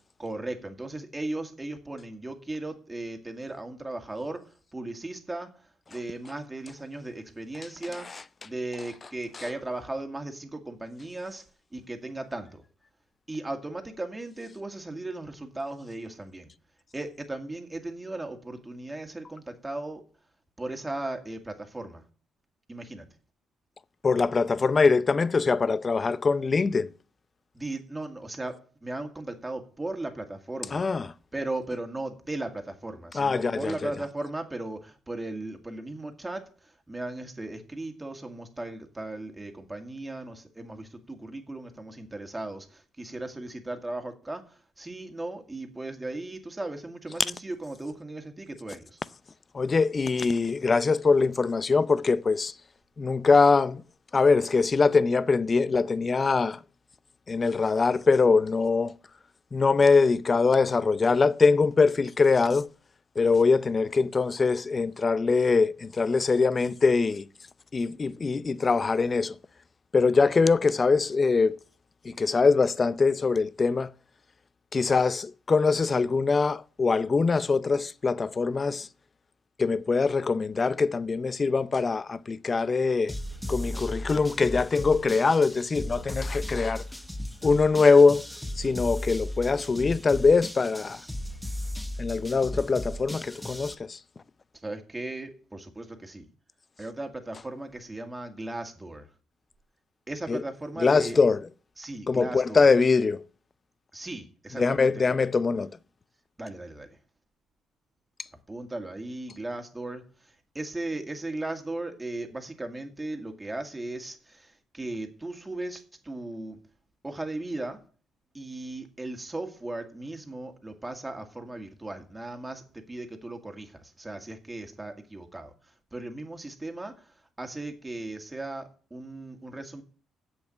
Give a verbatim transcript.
Correcto, entonces ellos, ellos ponen, yo quiero eh, tener a un trabajador publicista de más de diez años de experiencia, de que, que haya trabajado en más de cinco compañías y que tenga tanto. Y automáticamente tú vas a salir en los resultados de ellos también. Eh, eh, también he tenido la oportunidad de ser contactado por esa eh, plataforma. Imagínate. Por la plataforma directamente, o sea, para trabajar con LinkedIn. Di, no, no, o sea, me han contactado por la plataforma, ah. pero, pero no de la plataforma. Ah, ya, por ya, la ya, plataforma, ya. pero por el, por el mismo chat me han este, escrito, somos tal, tal eh, compañía, nos, hemos visto tu currículum, estamos interesados. ¿Quisieras solicitar trabajo acá? Sí, no, y pues de ahí, tú sabes, es mucho más sencillo cuando te buscan ellos a ti que tú a ellos. Oye, y gracias por la información, porque pues nunca, a ver, es que sí la tenía, prendí, la tenía en el radar, pero no, no me he dedicado a desarrollarla. Tengo un perfil creado, pero voy a tener que entonces entrarle, entrarle seriamente y, y, y, y, y trabajar en eso. Pero ya que veo que sabes eh, y que sabes bastante sobre el tema, quizás conoces alguna o algunas otras plataformas que me puedas recomendar que también me sirvan para aplicar eh, con mi currículum que ya tengo creado, es decir, no tener que crear uno nuevo, sino que lo pueda subir tal vez para en alguna otra plataforma que tú conozcas. ¿Sabes qué? Por supuesto que sí. Hay otra plataforma que se llama Glassdoor. Esa plataforma... Glassdoor, de... sí, como Glassdoor. Puerta de vidrio. Sí, exactamente. Déjame, déjame tomo nota. Dale, dale, dale. Apúntalo ahí, Glassdoor. Ese, ese Glassdoor eh, básicamente lo que hace es que tú subes tu hoja de vida y el software mismo lo pasa a forma virtual. Nada más te pide que tú lo corrijas, o sea, si es que está equivocado. Pero el mismo sistema hace que sea un, un resumen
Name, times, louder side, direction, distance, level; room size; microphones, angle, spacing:
voice 1, 0.2-11.4 11.7-12.6 13.3-16.5 16.9-20.0 20.6-22.0 22.7-23.1 27.5-30.8 31.3-49.0 94.6-96.3 96.8-99.1 100.1-101.2 101.8-102.6 103.9-105.2 106.4-107.0 108.5-116.6 117.0-117.8 118.3-129.8, right 2 dB, 15° right, 2.1 m, -37 dB
voice 2, 24.0-26.9 30.7-31.1 33.1-33.7 49.5-52.5 53.0-53.8 54.1-56.6 57.3-58.9 59.5-62.7 63.2-67.3 67.7-69.3 69.9-71.6 72.0-73.9 74.7-78.9 79.6-83.1 83.5-86.8 87.4-88.3 88.6-91.0 92.0-94.0 100.3-100.4 100.8-101.4 102.1-103.2 104.5-105.7, left 4 dB, 35° left, 0.5 m, -23 dB
sound 1, 83.1-93.7, left 1 dB, 5° left, 1.1 m, -36 dB
8.0 x 7.1 x 8.6 m
cardioid pair, 90°, 0 cm